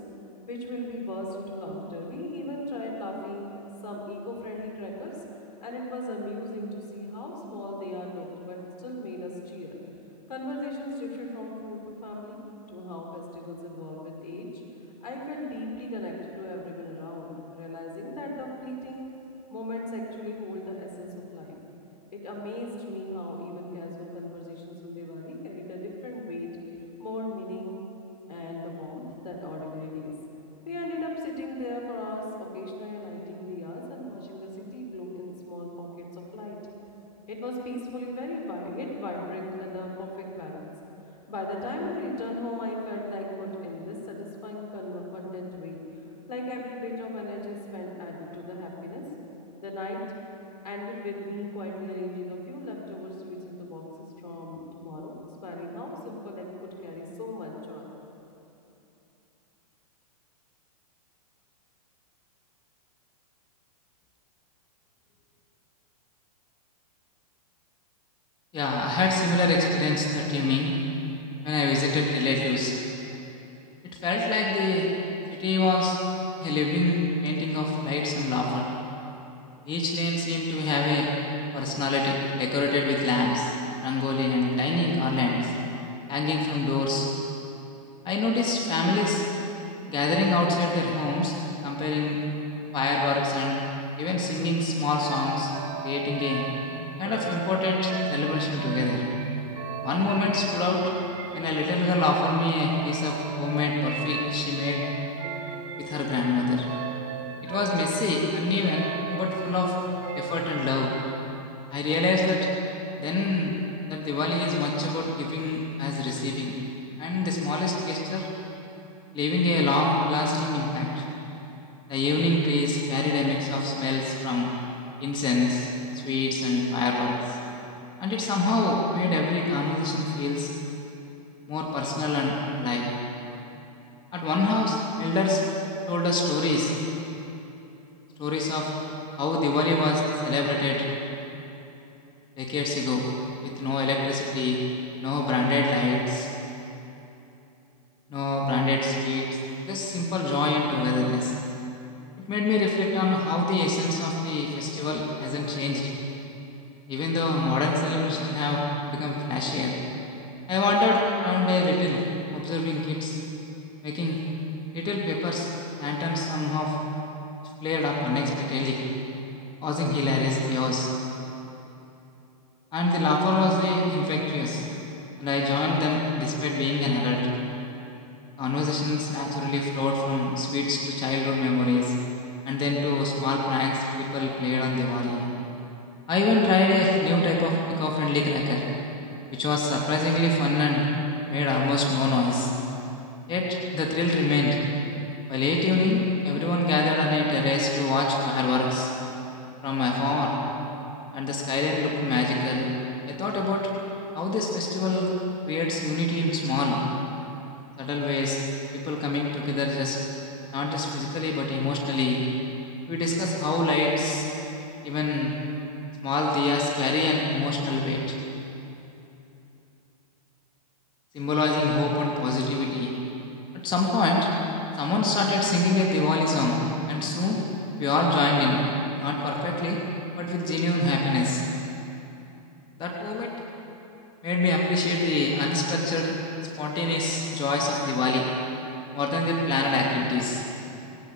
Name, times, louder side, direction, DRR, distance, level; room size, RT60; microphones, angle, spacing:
voice 1, 0.4-3.5 3.8-5.1 5.6-9.8 10.3-12.4 12.7-14.6 15.0-19.0 19.5-21.6 22.1-26.5 27.0-27.8 28.3-30.1 30.6-36.6 37.3-40.7 41.3-45.8 46.3-49.0 49.6-50.0 50.6-53.8 54.2-55.1 55.4-57.9, left 1 dB, 75° left, 0 dB, 5.6 m, -36 dB
voice 2, 68.5-70.7 71.4-72.8 73.8-74.9 75.3-76.0 76.4-78.7 79.7-81.1 81.5-83.5 83.8-85.5 86.1-87.1 88.0-89.2 89.9-91.4 91.6-92.2 92.7-93.6 94.0-95.5 95.8-96.5 97.0-99.0 99.8-100.9 101.3-104.8 105.8-106.7 107.4-109.8 110.2-110.9 111.7-112.5 113.0-113.5 113.9-116.5 117.0-118.3 119.1-121.1 121.9-124.5 125.0-127.4 128.0-130.5 131.5-132.9 134.1-135.4 135.9-136.7 138.2-138.7 139.2-140.9 142.4-143.0 143.4-144.6 145.0-146.3 148.1-151.3 152.2-155.9 156.9-159.8 160.5-162.1 162.3-163.2 163.8-164.2 164.7-165.5 165.8-166.8 167.6-168.8 169.6-170.9 172.7-174.6 175.2-177.2 178.4-181.9 182.4-185.3 186.1-188.7 189.3-190.9 191.3-192.5 193.3-194.6 195.3-198.9 199.6-200.4 201.1-202.7 203.1-203.7 204.1-205.1 205.5-206.8 207.8-208.4 208.7-210.0 210.5-212.2 212.9-214.3 214.8-215.4 216.0-218.2 221.1-222.9 223.5-224.3 224.8-226.6 226.9-227.4 227.8-228.6 229.0-229.8 230.2-231.4 232.8-233.3 234.2-236.2 236.4-238.3 238.9-240.4, left 3 dB, 25° left, -1 dB, 3.0 m, -25 dB
sound 1, 95.0-111.4, right 6 dB, 45° right, 1.8 m, -36 dB
21.0 x 18.0 x 8.9 m, 2.9 s
figure-of-eight pair, 110°, 21 cm